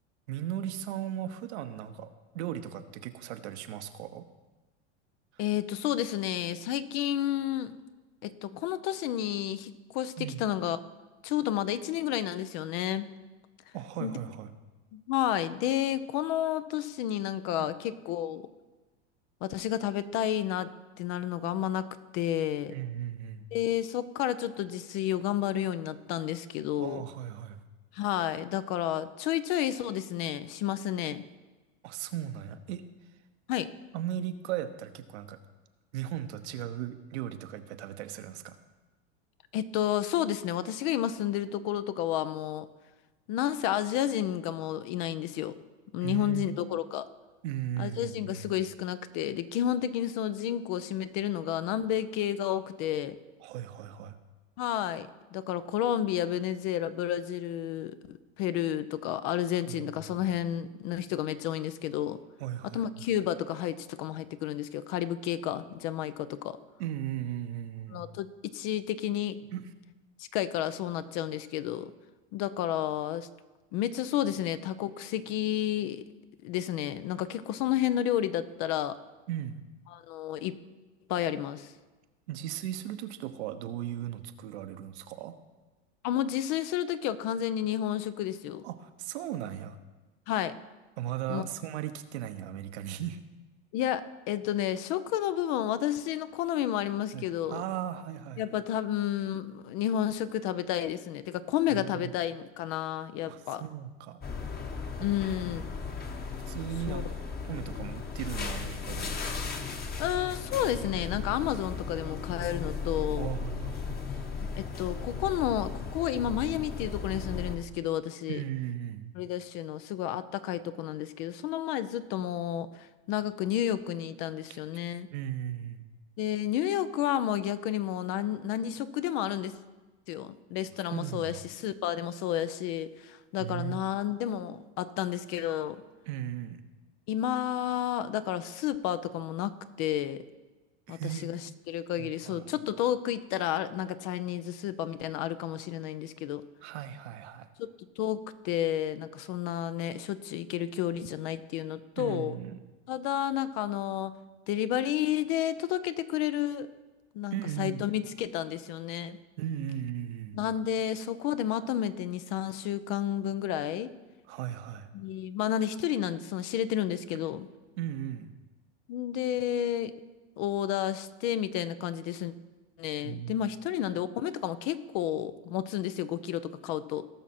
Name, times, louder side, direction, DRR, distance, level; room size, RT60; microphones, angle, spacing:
voice 1, 0.3-4.3 10.2-10.4 13.7-14.5 17.6-17.7 22.7-23.5 26.8-27.6 31.8-32.8 33.9-35.4 35.9-38.6 46.0-46.5 47.4-48.5 53.4-54.2 59.7-60.2 62.4-62.8 66.8-68.0 69.5-69.7 79.3-79.6 82.3-85.3 88.6-89.8 91.0-93.2 97.1-98.4 101.7-102.1 103.3-104.2 106.5-107.1 107.4-109.2 113.2-114.0 118.3-119.1 124.5-124.6 125.1-125.9 130.9-131.4 133.4-133.8 136.1-136.6 140.9-141.3 142.0-142.7 146.6-147.5 152.0-152.6 157.3-157.9 159.4-160.4 164.3-164.9 167.8-168.3 173.0-173.3, right 11 dB, 70° right, 9 dB, 1.0 m, -37 dB
voice 2, 5.4-7.7 8.2-10.8 11.2-13.1 14.0-14.2 14.9-18.4 19.4-20.7 21.0-21.9 22.1-22.7 23.5-27.0 27.9-31.2 33.5-33.7 39.5-42.7 43.3-45.5 45.9-47.1 47.8-53.2 54.6-62.2 62.7-66.6 67.9-69.4 70.3-71.9 72.3-73.3 73.7-76.0 76.4-79.0 79.9-80.5 81.1-81.7 86.0-88.6 90.3-90.5 91.3-91.4 93.7-97.6 98.4-103.6 105.0-105.6 106.9-107.0 110.0-113.3 114.5-118.4 119.1-125.1 126.2-129.6 130.1-135.8 137.1-140.2 140.9-141.4 141.7-146.4 147.6-147.7 148.0-152.4 152.9-154.1 154.5-156.7 157.1-159.2 160.3-163.9 164.9-167.5 168.9-169.9 170.4-172.3 172.8-177.0, left 11 dB, 55° left, 14 dB, 0.7 m, -31 dB
sound 1, 104.2-117.6, left 5 dB, 25° left, 1.3 m, -36 dB
18.0 x 6.1 x 4.3 m, 1.2 s
hypercardioid pair, 100°, 35 cm